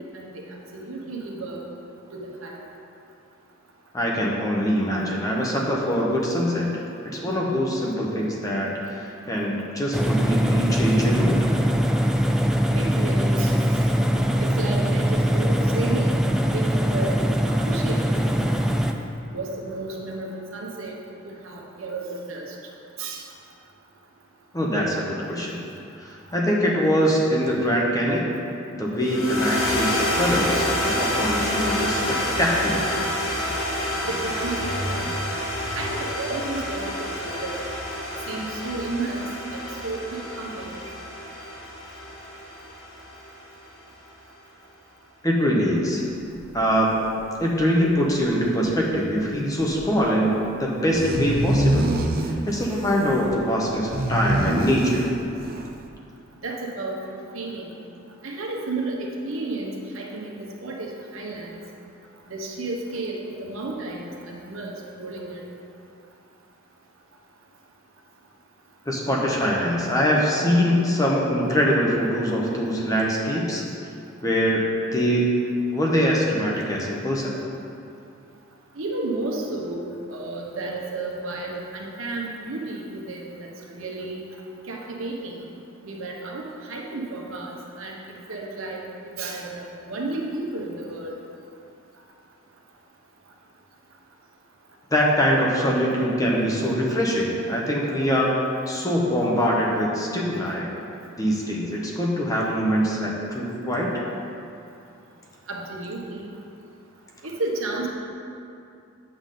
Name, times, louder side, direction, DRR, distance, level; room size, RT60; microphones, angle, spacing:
voice 1, 0.1-1.6 2.1-2.6 12.7-13.9 14.4-16.3 16.5-18.6 19.3-21.0 21.2-22.5 23.0-23.2 34.0-35.1 35.6-37.7 38.3-39.3 39.8-40.9 56.4-57.8 58.2-61.6 62.3-65.4 78.7-79.8 80.1-84.2 84.7-85.4 85.8-88.0 88.3-88.8 89.0-91.1 105.5-106.3 107.2-107.9, right 2 dB, 80° right, -1 dB, 1.2 m, -32 dB
voice 2, 3.9-6.7 7.0-11.4 24.5-25.6 26.0-28.3 28.8-32.9 45.2-46.0 46.5-46.9 47.4-51.9 52.2-55.1 68.9-73.7 74.2-75.3 75.7-77.3 94.9-98.3 98.7-100.7 101.2-103.9, equal, 15° left, -3 dB, 1.1 m, -23 dB
sound 1, 9.9-18.9, equal, 5° right, 0.3 m, -22 dB
sound 2, 29.0-43.5, left 1 dB, 75° left, 1.3 m, -28 dB
sound 3, 46.3-46.5 46.8-46.9 47.3-47.4 47.8-47.9 48.4-48.5 48.6-49.0 49.6-49.8 50.3-50.4 50.7-55.8, right 1 dB, 45° right, 0.6 m, -25 dB
8.8 x 6.9 x 3.9 m, 2.6 s
head